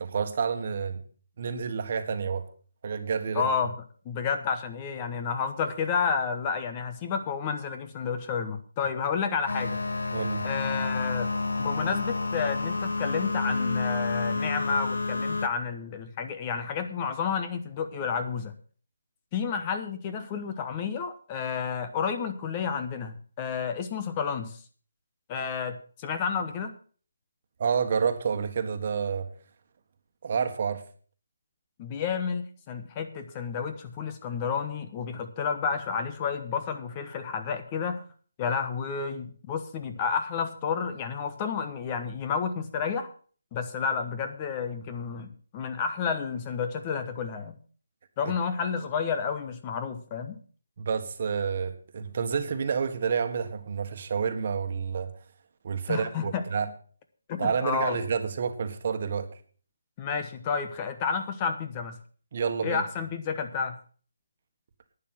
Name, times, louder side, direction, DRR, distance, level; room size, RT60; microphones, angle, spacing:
voice 1, 0.0-1.0 1.4-2.4 2.8-3.5 10.1-10.5 27.6-29.3 30.2-30.8 50.8-55.1 55.6-56.7 57.4-59.3 62.3-62.8, right 6 dB, 45° right, 8 dB, 1.5 m, -29 dB
voice 2, 3.3-3.8 4.0-9.8 10.4-11.3 11.6-18.5 19.3-24.6 25.3-26.7 31.8-38.0 38.4-43.1 43.5-47.6 48.2-50.4 55.9-56.4 57.3-58.0 60.0-62.0 62.6-63.8, left 6 dB, 25° left, 8 dB, 1.1 m, -31 dB
sound 1, 9.5-15.5, left 3 dB, 75° left, 0.7 m, -29 dB
11.5 x 9.4 x 6.0 m, 0.43 s
figure-of-eight pair, 160°, 0 cm